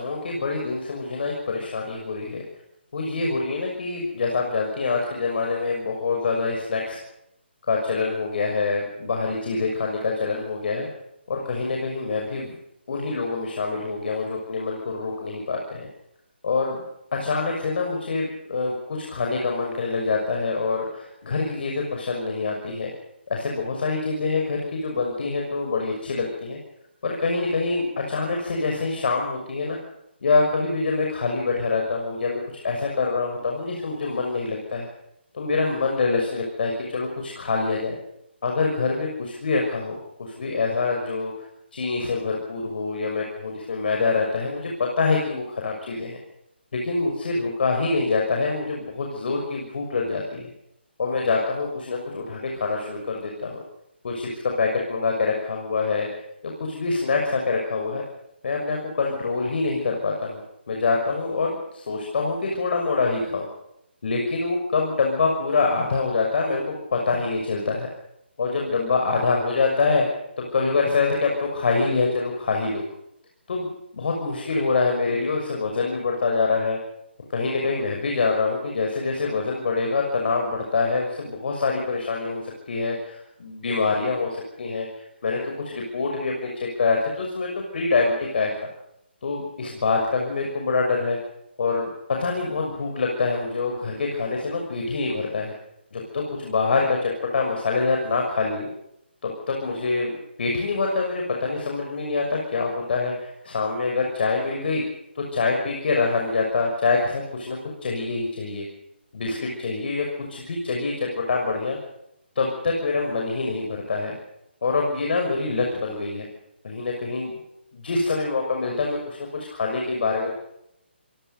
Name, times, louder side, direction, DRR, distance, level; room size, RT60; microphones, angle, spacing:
voice 1, 0.0-2.4 2.9-7.0 7.7-10.9 11.3-12.5 12.9-15.9 16.4-16.9 17.1-22.9 23.3-26.6 27.0-29.8 30.2-34.9 35.3-38.0 38.4-46.2 46.7-50.5 51.0-53.6 54.0-56.1 56.4-58.0 58.4-63.5 64.0-67.9 68.4-70.1 70.4-72.8 73.5-73.7 73.9-76.8 77.3-88.5 89.2-91.2 91.6-95.5 95.9-98.7 99.2-104.8 105.1-108.6 109.1-111.8 112.3-114.2 114.6-116.3 116.6-117.3 117.7-120.3, left 4 dB, 60° left, 1 dB, 6.3 m, -25 dB
25.5 x 18.5 x 6.9 m, 0.79 s
figure-of-eight pair, 155°, 6 cm